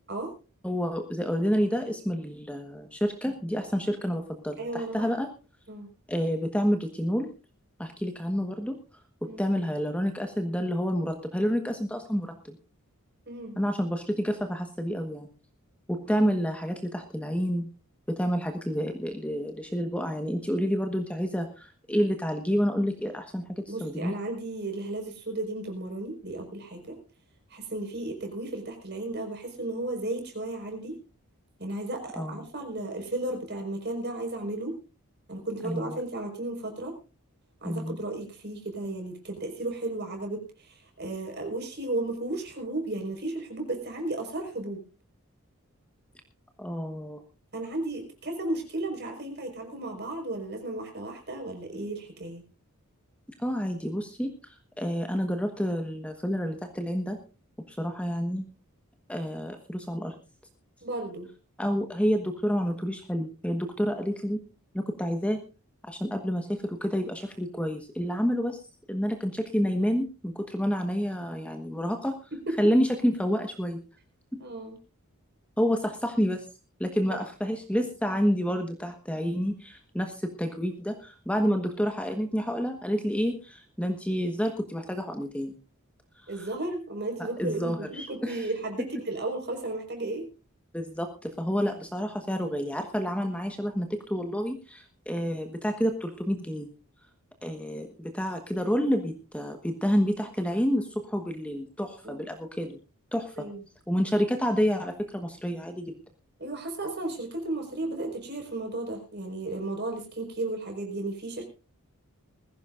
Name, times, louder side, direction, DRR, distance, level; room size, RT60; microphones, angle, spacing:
voice 1, 0.6-5.3 6.1-7.3 7.8-8.7 9.2-12.6 13.6-15.3 15.9-17.7 18.1-24.1 32.2-32.4 35.6-36.0 37.6-38.0 46.6-47.2 53.4-57.2 57.7-58.4 59.1-60.1 61.6-64.4 64.7-65.4 65.8-68.6 68.9-72.1 72.6-73.8 74.3-74.4 75.6-76.5 76.8-85.6 86.4-86.5 87.2-88.5 90.7-96.7 97.4-102.8 103.1-103.5 103.9-105.9, equal, 5° left, 5 dB, 1.3 m, -29 dB
voice 2, 4.6-5.1 5.7-5.9 9.3-9.5 13.3-13.6 16.1-16.2 23.7-27.0 27.5-31.0 31.6-34.7 35.3-37.0 37.6-44.8 47.5-52.4 60.8-61.3 72.5-72.6 74.4-74.8 77.1-77.2 86.3-90.3 102.0-102.3 103.4-103.6 106.4-111.4, right 2 dB, 50° right, 3 dB, 5.1 m, -34 dB
20.5 x 15.5 x 2.5 m, 0.33 s
head